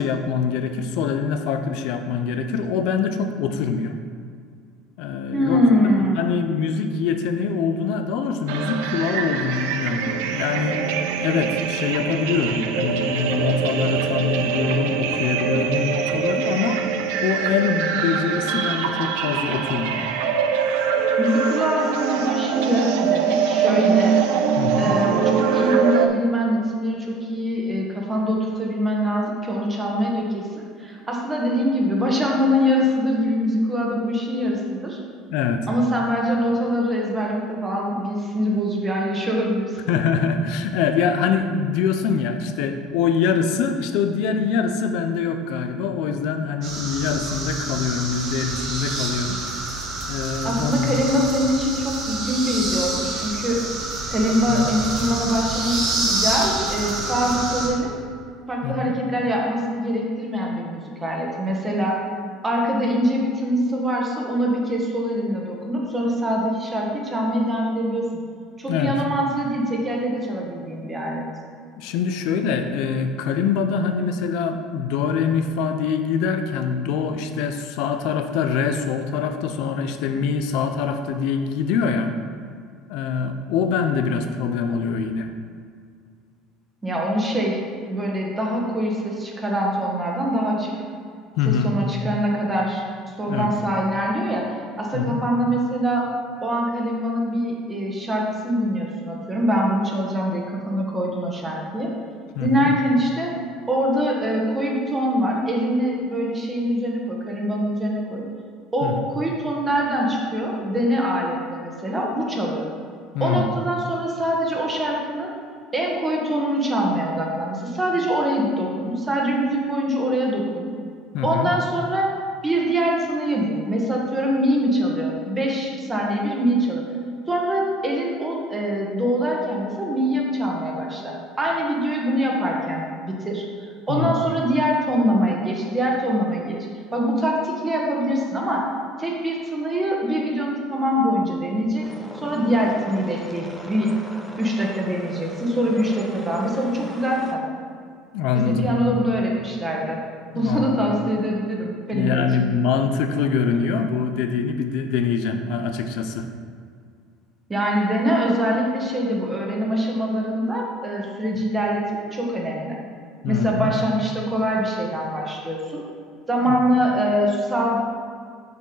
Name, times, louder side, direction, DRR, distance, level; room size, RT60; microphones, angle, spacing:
voice 1, 0.0-3.9 5.0-5.6 6.1-10.8 11.2-20.1 24.6-25.0 35.3-35.7 39.9-49.5 50.1-50.9 54.5-54.7 58.6-58.9 68.7-68.9 71.8-82.1 82.9-85.3 91.3-91.7 93.2-93.5 94.9-95.2 102.4-102.7 108.8-109.0 113.1-113.5 121.1-121.5 133.9-134.1 148.1-148.7 150.3-150.8 151.9-156.3 163.2-163.7 166.5-166.6, left 6 dB, 75° left, 7 dB, 0.5 m, -24 dB
voice 2, 5.3-6.4 21.2-24.2 24.8-35.0 35.7-39.8 50.4-53.6 54.1-57.9 58.5-62.0 62.4-68.0 68.6-71.2 86.8-87.6 87.9-90.7 91.4-92.8 93.2-96.1 96.4-101.9 102.4-103.3 103.7-108.3 108.7-112.7 113.2-115.3 115.7-120.7 121.2-122.1 122.4-126.8 127.3-136.6 136.9-138.7 139.0-143.9 144.4-147.4 148.3-150.0 150.3-152.5 157.5-162.8 163.2-165.8 166.3-167.7, equal, 20° right, -1 dB, 1.5 m, -23 dB
sound 1, 8.5-26.1, right 7 dB, 80° right, 0.4 m, -23 dB
sound 2, 46.6-57.7, right 2 dB, 60° right, 1.8 m, -28 dB
sound 3, 141.8-147.3, equal, ahead, 0.7 m, -39 dB
6.8 x 5.2 x 4.0 m, 2.2 s
supercardioid pair, 95°, 0 cm